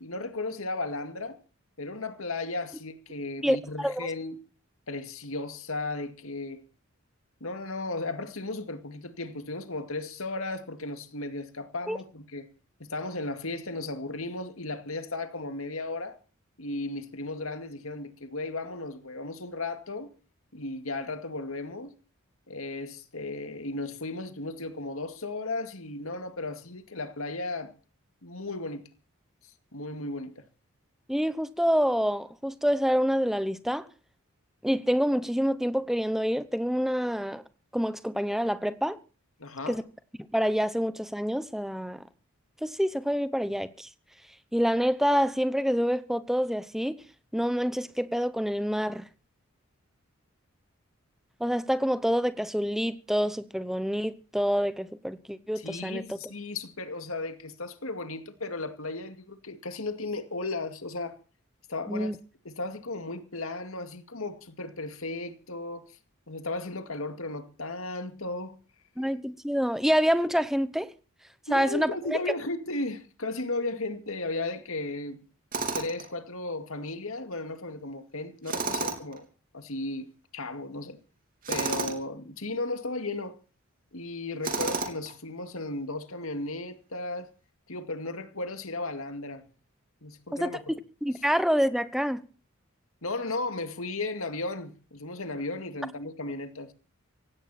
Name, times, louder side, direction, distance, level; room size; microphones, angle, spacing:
voice 1, 0.0-1.4 1.8-4.4 4.9-6.6 7.4-12.5 12.8-16.2 16.6-20.1 20.5-21.9 22.5-27.7 28.2-28.9 29.7-30.4 39.4-39.8 55.6-61.2 61.7-62.1 62.4-65.9 66.3-68.6 71.5-75.2 75.7-79.3 79.5-80.1 80.3-81.0 81.5-83.4 83.9-87.3 87.7-89.4 90.0-90.7 93.0-96.7, left 2 dB, 75° left, 2.2 m, -35 dB
voice 2, 3.4-4.1 11.9-12.0 31.1-33.9 34.6-37.4 37.7-39.0 39.7-39.8 40.3-42.0 42.6-43.9 44.5-47.0 47.3-49.1 51.4-56.2 61.9-62.2 69.0-70.9 71.5-72.2 90.4-92.2, equal, ahead, 0.9 m, -27 dB
Tools, 75.5-76.1 78.5-79.2 81.4-82.0 84.4-85.1, right 3 dB, 40° right, 3.2 m, -31 dB
17.0 x 16.5 x 4.3 m
head